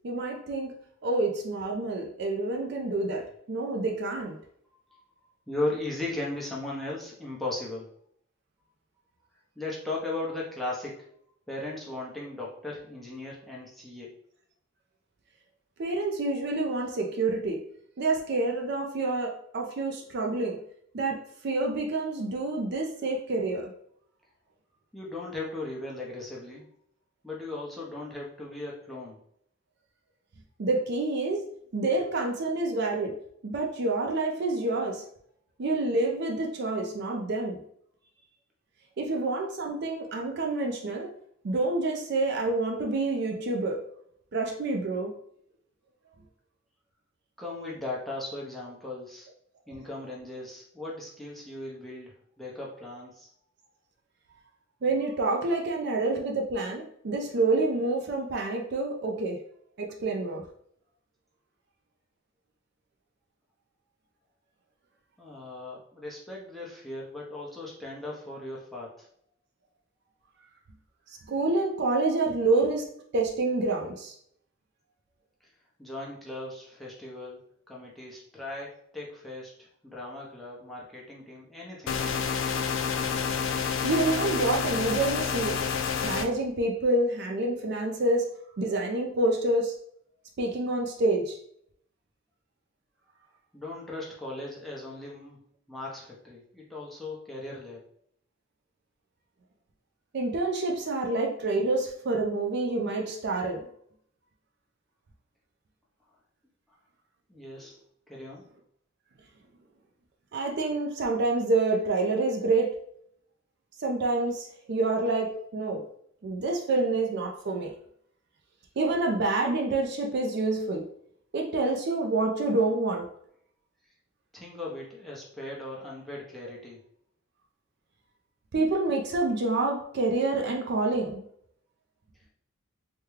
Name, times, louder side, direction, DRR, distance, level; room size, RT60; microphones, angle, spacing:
voice 1, 0.0-0.7 1.0-4.4 15.8-17.6 18.0-20.6 20.9-23.7 30.6-31.4 31.7-33.2 33.4-35.0 35.6-37.6 39.0-41.1 41.4-43.8 44.3-45.1 54.8-59.4 59.8-60.4 71.3-72.9 73.1-74.1 83.8-85.6 86.0-88.3 88.6-89.7 90.4-91.4 100.1-103.6 110.3-112.8 113.8-115.8 116.2-117.7 118.8-120.8 121.3-123.1 128.5-131.2, right 2 dB, 55° right, 2 dB, 0.4 m, -27 dB
voice 2, 5.5-7.9 9.6-11.1 11.5-14.1 24.9-26.7 27.2-29.2 47.4-49.3 49.7-53.3 65.2-69.1 75.8-77.4 77.7-82.0 93.5-95.4 95.7-97.8 107.3-107.7 108.1-108.5 124.3-126.8, left 2 dB, ahead, -5 dB, 0.7 m, -37 dB
sound 1, 81.9-86.3, left 6 dB, 65° left, 0.3 m, -29 dB
3.5 x 2.2 x 3.1 m, 0.66 s
head